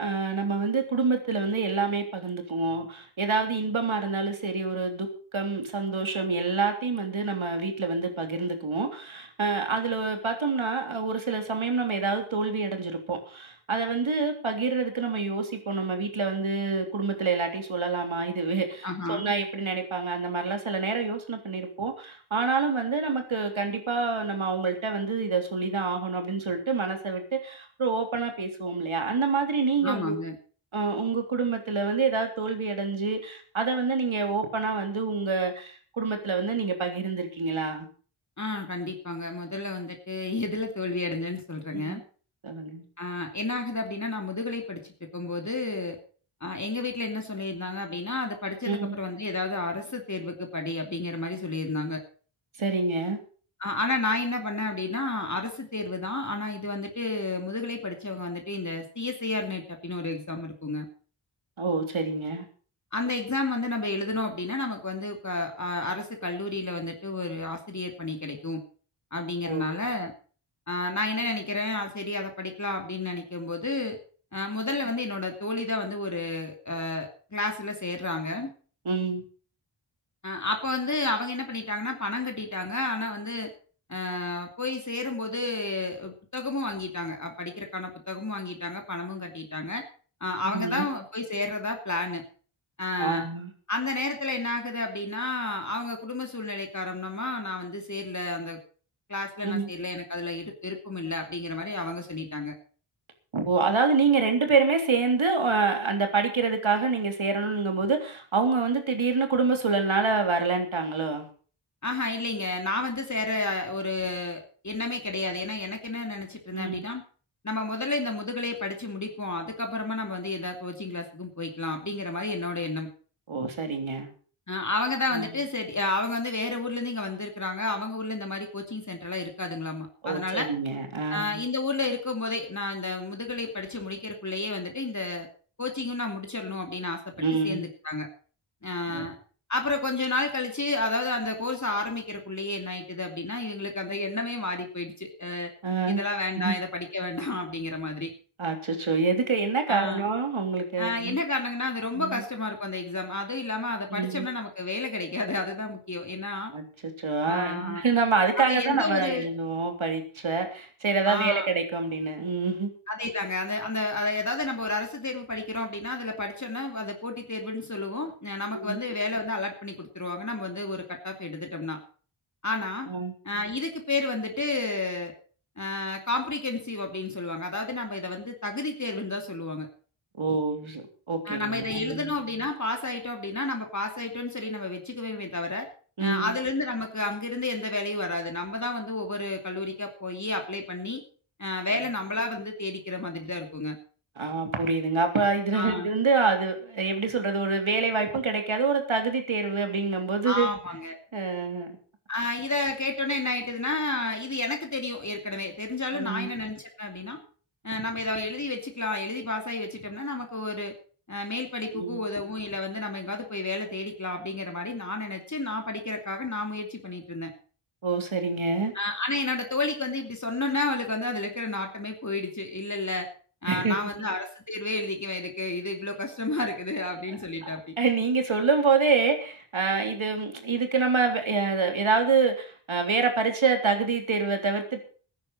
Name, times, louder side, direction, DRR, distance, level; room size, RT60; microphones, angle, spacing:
voice 1, 0.0-30.2 30.7-37.9 41.7-42.0 42.4-42.8 48.7-49.0 52.6-53.2 61.6-62.4 69.5-69.7 78.9-79.2 90.5-90.8 93.0-93.5 99.4-99.7 103.3-111.3 116.5-116.8 123.3-124.1 125.1-125.3 130.0-131.4 137.2-137.7 138.9-139.1 145.6-146.0 146.4-146.5 148.4-151.2 151.9-152.2 153.9-154.3 156.5-162.7 168.5-168.8 172.9-173.1 180.2-182.1 186.0-186.3 194.2-200.5 201.1-201.8 205.9-206.3 211.7-212.0 217.8-218.7 223.5-223.8 227.8-234.8, right 4 dB, 70° right, 5 dB, 3.4 m, -27 dB
voice 2, 18.8-19.3 29.8-30.4 38.4-42.0 43.0-44.8 45.1-46.0 46.4-52.0 53.6-60.9 62.9-68.6 69.1-70.1 70.7-74.0 74.3-78.5 80.2-83.5 83.9-89.8 90.2-92.2 92.8-93.2 93.7-98.6 99.1-102.5 111.8-117.0 117.4-122.9 124.5-130.5 131.1-135.3 135.6-137.0 137.3-138.1 138.6-139.2 139.5-145.5 145.9-148.1 149.7-150.1 150.8-156.5 157.3-157.8 158.4-159.3 161.1-161.5 162.9-171.8 172.4-172.9 173.2-175.1 175.6-179.7 181.2-185.7 186.0-191.0 191.4-193.8 195.5-195.9 200.2-201.0 202.1-207.2 207.6-210.7 211.1-217.3 218.7-223.1 223.4-227.7, left 2 dB, 35° left, 4 dB, 2.6 m, -31 dB
14.5 x 10.5 x 6.3 m, 0.41 s
wide cardioid pair, 60°, 50 cm